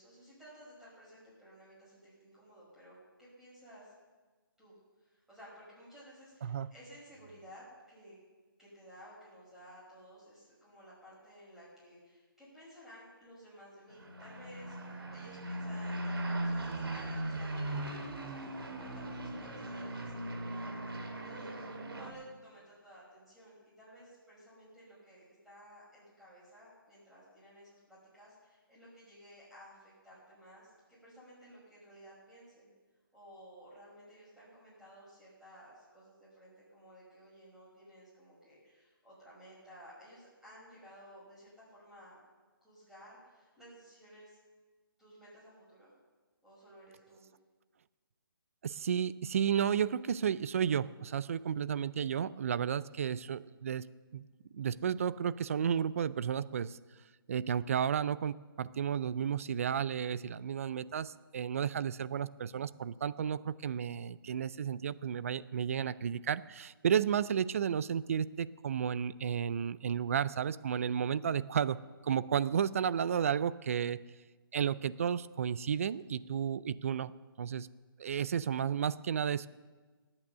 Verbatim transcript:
O sea, sí tratas de estar presente, pero no evitas sentirte incómodo, pero, ¿qué piensas tú? O sea, porque muchas veces Ajá. esa inseguridad que que te da o que nos da a todos es como la parte en la que, ¿qué pensarán los demás de mí? Tal vez ellos piensan otra cosa si estoy saliendo con más personas, pero tal vez mis amistades no y no le tomé tanta atención, y tal vez precisamente lo que está en tu cabeza mientras tienen esas pláticas es lo que llegue a afectarte más que precisamente lo que en realidad piensen, o realmente ellos te han comentado ciertas cosas de frente como de que: "Oye, no tienes como que otra meta", ¿ellos han llegado de cierta forma a juzgar las decisiones, tus metas a futuro, o solo eres tú? Sí, sí, no, yo creo que soy soy yo, o sea, soy completamente yo. La verdad es que eso des después de todo, creo que son un grupo de personas, pues, eh, que aunque ahora no compartimos los mismos ideales y las mismas metas, eh, no dejan de ser buenas personas, por lo tanto, no creo que me que en ese sentido, pues, me vaya me lleguen a criticar, pero es más el hecho de no sentirte como en en en lugar, ¿sabes? Como en el momento adecuado, como cuando todos están hablando de algo que en lo que todos coinciden y tú y tú no. Entonces, es eso, más más que nada eso.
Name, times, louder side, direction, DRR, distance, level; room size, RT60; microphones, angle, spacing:
voice 1, 0.0-3.9 4.6-8.2 8.6-32.7 33.1-42.2 42.6-44.4 45.0-45.9 46.4-47.3, equal, 5° right, -8 dB, 5.8 m, -55 dB
sound 1, 13.9-22.1, right 1 dB, 80° right, 2.6 m, -38 dB
voice 2, 48.6-53.8 54.1-54.2 54.5-56.8 57.3-71.8 72.0-74.0 74.5-77.1 77.4-77.7 78.0-79.5, right 8 dB, 35° right, 18 dB, 0.4 m, -32 dB
17.5 x 8.9 x 6.7 m, 1.4 s
hypercardioid pair, 160°, 12 cm